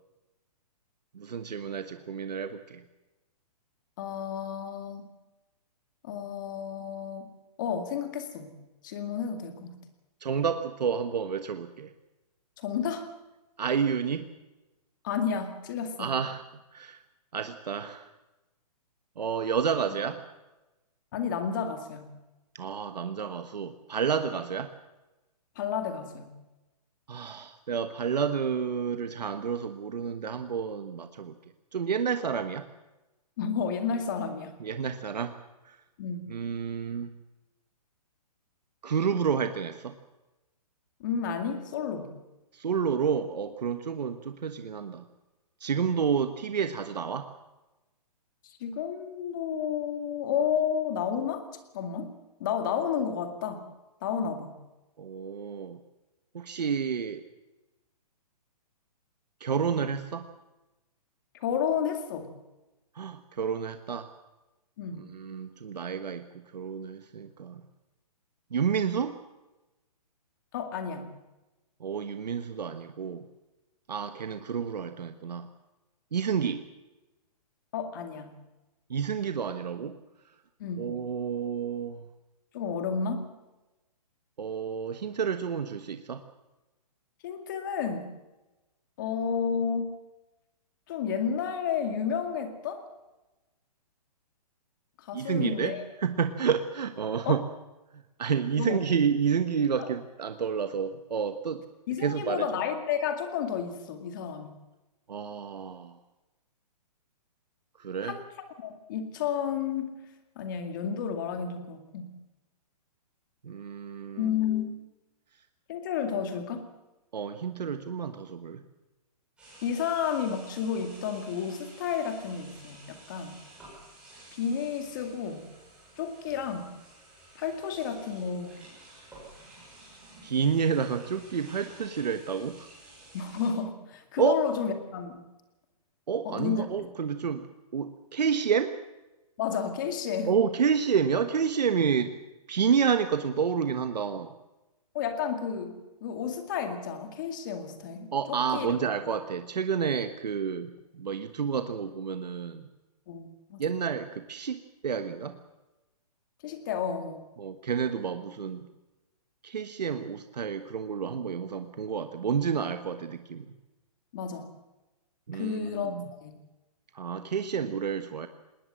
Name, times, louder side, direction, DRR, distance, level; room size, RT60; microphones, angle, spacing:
voice 1, 1.1-2.8 10.2-11.9 13.6-14.3 16.0-16.4 16.7-17.0 17.3-18.1 19.2-20.2 22.5-24.7 27.1-31.3 31.7-32.7 34.6-35.4 35.6-35.8 36.3-37.2 38.8-40.0 42.5-45.1 45.6-47.3 55.0-55.8 56.3-57.2 59.4-60.3 62.9-64.1 64.9-67.6 68.5-69.2 71.8-73.2 73.9-75.5 76.1-76.6 78.9-80.0 80.8-82.0 84.4-86.2 95.1-95.7 96.0-97.5 98.2-101.6 102.0-102.5 105.1-106.0 107.8-108.2 113.4-114.4 117.1-118.6 130.2-132.7 134.2-134.4 136.1-137.5 137.7-138.8 140.3-142.2 142.5-144.3 148.1-152.7 153.6-155.4 157.4-158.7 159.4-163.5 165.3-166.1 166.9-168.3, right 7 dB, 90° right, 9 dB, 1.3 m, -30 dB
voice 2, 4.0-5.1 6.0-7.3 7.6-8.6 8.8-9.8 12.6-13.1 15.0-16.1 21.1-22.2 25.6-26.4 33.4-34.5 36.0-36.3 41.0-42.1 48.6-51.5 51.7-52.1 52.4-53.7 54.0-54.6 61.4-62.3 64.8-65.0 70.5-71.2 77.7-78.4 80.6-80.9 82.5-83.2 87.2-88.1 89.0-89.9 90.9-92.8 95.0-95.8 97.2-97.3 98.6-98.8 99.8-99.9 101.9-104.5 108.0-110.0 110.4-112.1 114.2-114.8 115.7-116.6 119.6-123.3 124.3-125.5 126.0-126.7 127.4-128.6 133.1-135.2 136.2-136.9 139.4-140.3 144.9-148.7 153.1-153.6 156.4-157.2 164.1-164.5 165.3-165.9 166.2-166.4, left 7 dB, 30° left, 7 dB, 2.1 m, -31 dB
sound 1, 119.4-133.5, right 1 dB, 5° right, 7.5 m, -52 dB
20.0 x 19.5 x 7.6 m, 1.0 s
hypercardioid pair, 170°, 21 cm